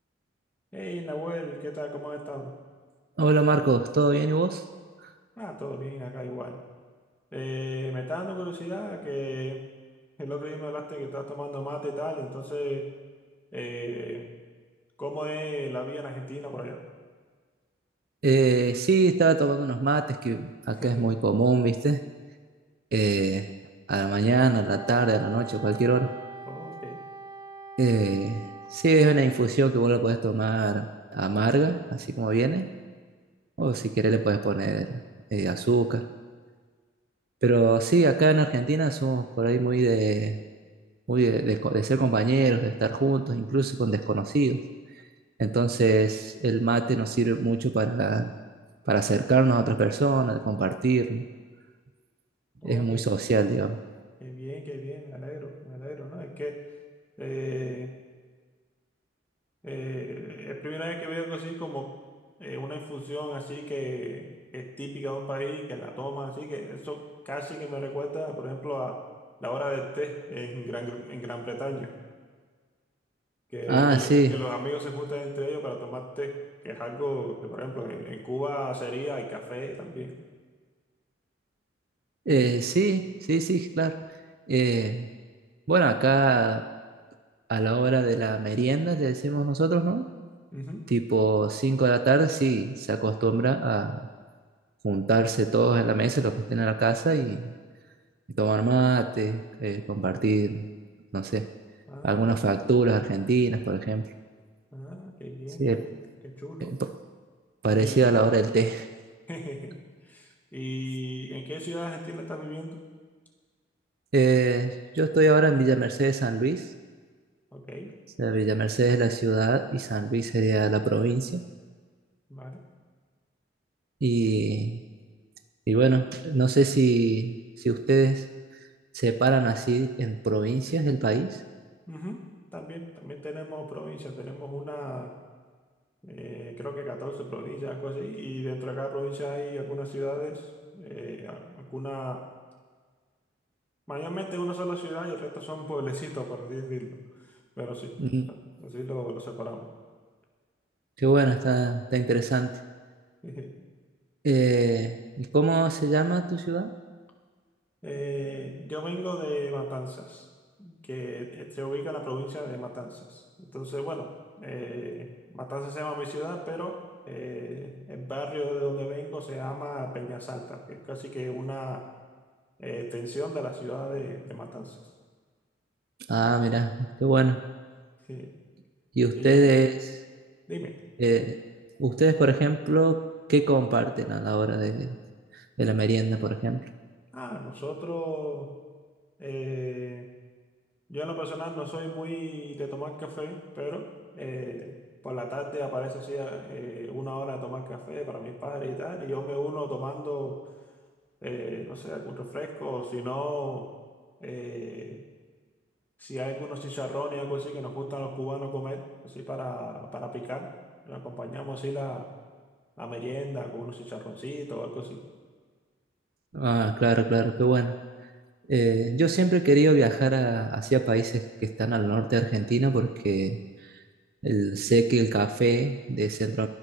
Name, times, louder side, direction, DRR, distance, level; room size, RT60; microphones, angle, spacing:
voice 1, 0.7-2.5 5.4-6.6 7.3-9.6 10.2-12.9 13.5-14.3 15.0-16.8 20.8-21.1 26.5-27.0 52.6-53.1 54.2-56.6 57.2-57.9 59.6-61.9 62.4-69.0 69.4-71.9 73.5-76.4 76.6-80.1 82.3-82.5 90.5-90.8 101.9-102.5 104.7-105.9 106.2-106.7 107.8-108.2 109.3-109.8 110.1-112.8 117.5-117.9 122.3-122.6 131.9-132.2 132.5-135.1 136.0-140.5 140.7-142.2 143.9-147.0 147.6-147.9 148.2-149.7 153.2-153.5 157.8-160.3 160.6-164.1 164.4-166.8 167.1-171.8 172.6-174.8 178.1-178.3 179.2-179.6 180.5-180.7 187.1-188.5 189.2-190.1 190.9-193.9 194.1-194.8 195.0-200.4 201.2-203.7 204.2-205.0 206.0-210.5 210.9-212.1 212.8-215.0, equal, 10° left, 1 dB, 1.7 m, -35 dB
voice 2, 3.2-4.6 18.2-22.0 22.9-23.5 23.9-26.1 27.8-28.4 28.7-30.9 31.1-32.7 33.6-35.0 35.3-36.0 37.4-40.4 41.1-44.6 45.4-48.3 48.9-51.2 52.6-53.8 73.7-74.3 82.3-84.0 84.5-85.1 85.7-86.6 87.5-90.1 90.9-94.1 94.8-97.5 98.4-100.6 101.1-101.5 102.0-104.1 105.6-105.8 106.6-106.9 107.6-108.9 114.1-116.7 118.2-121.4 124.0-124.8 125.7-128.3 128.9-131.4 148.0-148.3 151.0-152.5 154.2-156.7 176.1-176.7 177.0-177.4 179.0-180.0 181.0-181.4 181.8-183.0 183.3-185.0 185.6-186.6 216.3-217.7 218.5-223.4 224.2-226.5, right 3 dB, 55° right, 10 dB, 0.6 m, -23 dB
Wind instrument woodwind instrument, 24.7-29.5, right 5 dB, 25° right, 1.6 m, -42 dB
21.5 x 7.9 x 6.3 m, 1.5 s
head